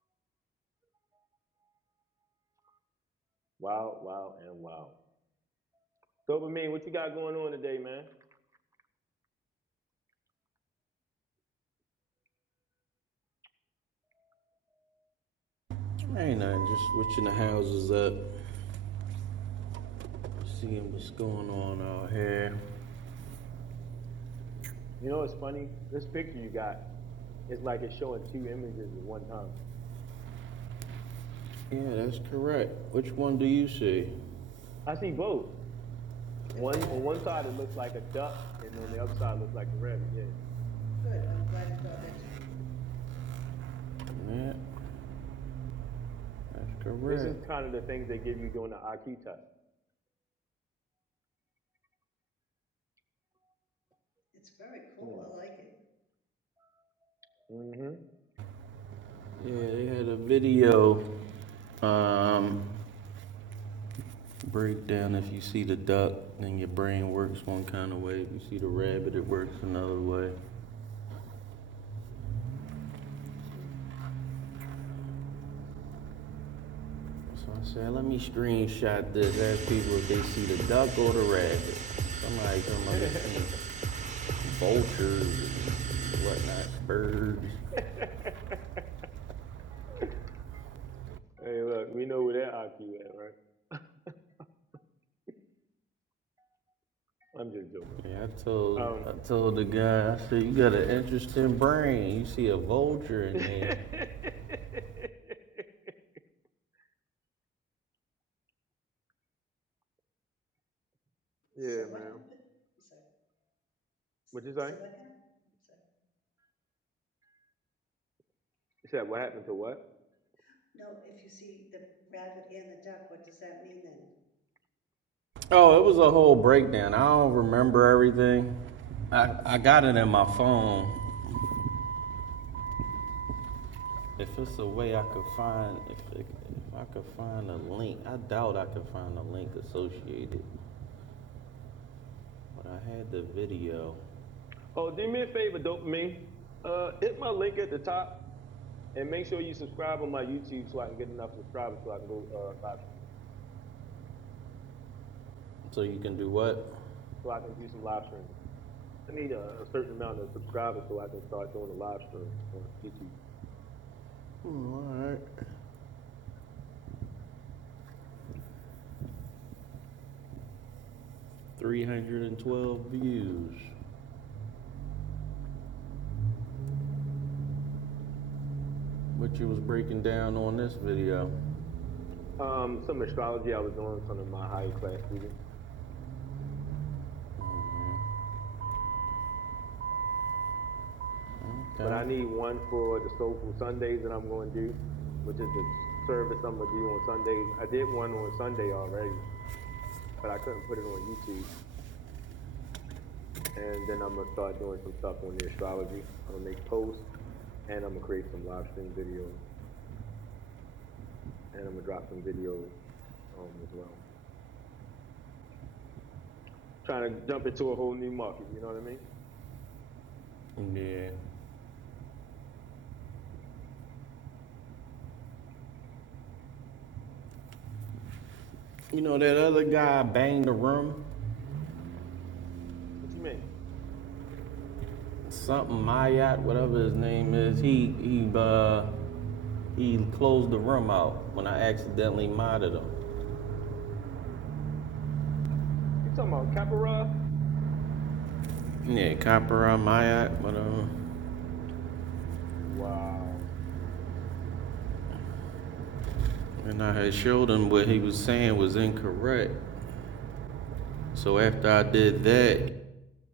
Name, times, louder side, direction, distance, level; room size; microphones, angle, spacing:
voice 1, 3.6-4.9 6.3-8.1 20.6-21.2 25.0-26.8 27.5-29.5 34.9-35.5 36.5-40.4 47.1-49.4 55.0-55.3 56.6-56.7 57.5-58.0 59.1-59.2 73.5-73.8 82.7-83.6 87.4-88.9 89.7-90.6 91.4-93.3 93.7-94.2 95.3-95.4 97.3-98.0 98.8-99.1 103.3-105.9 111.6-112.2 114.3-114.8 118.8-119.8 144.7-146.1 146.6-148.2 148.9-152.8 157.2-158.3 159.1-163.1 182.4-185.3 191.7-194.8 195.2-199.2 200.2-201.5 203.6-207.0 207.7-209.4 211.5-212.7 213.3-214.0 216.8-219.0 233.1-233.4 246.0-247.2 252.6-253.5, right 3 dB, 15° right, 1.0 m, -36 dB
voice 2, 15.7-25.1 27.2-27.5 29.8-34.9 35.9-36.6 38.8-41.0 42.5-47.3 58.4-63.1 63.4-83.4 83.9-87.7 89.6-90.0 90.6-91.2 98.0-103.7 125.4-140.5 140.8-141.7 142.0-142.1 142.5-144.3 148.6-149.0 153.2-157.3 158.5-159.2 162.6-162.7 163.7-165.6 166.5-167.1 167.4-170.5 170.9-171.2 171.5-182.4 185.7-192.0 192.6-193.0 194.5-200.6 200.8-201.3 201.9-204.3 207.4-207.7 209.9-210.2 211.0-211.3 214.8-214.9 215.6-215.7 216.1-216.2 219.4-219.6 219.9-222.1 222.4-224.0 224.3-262.7, right 9 dB, 80° right, 0.7 m, -30 dB
voice 3, 36.5-37.5 41.0-42.3 54.3-55.7 111.6-112.4 112.8-113.0 114.7-115.1 115.7-115.8 120.4-124.1, left 1 dB, 85° left, 3.7 m, -48 dB
sound 1, 79.2-86.8, right 6 dB, 40° right, 0.8 m, -35 dB
16.5 x 6.9 x 8.1 m
cardioid pair, 70°, 19 cm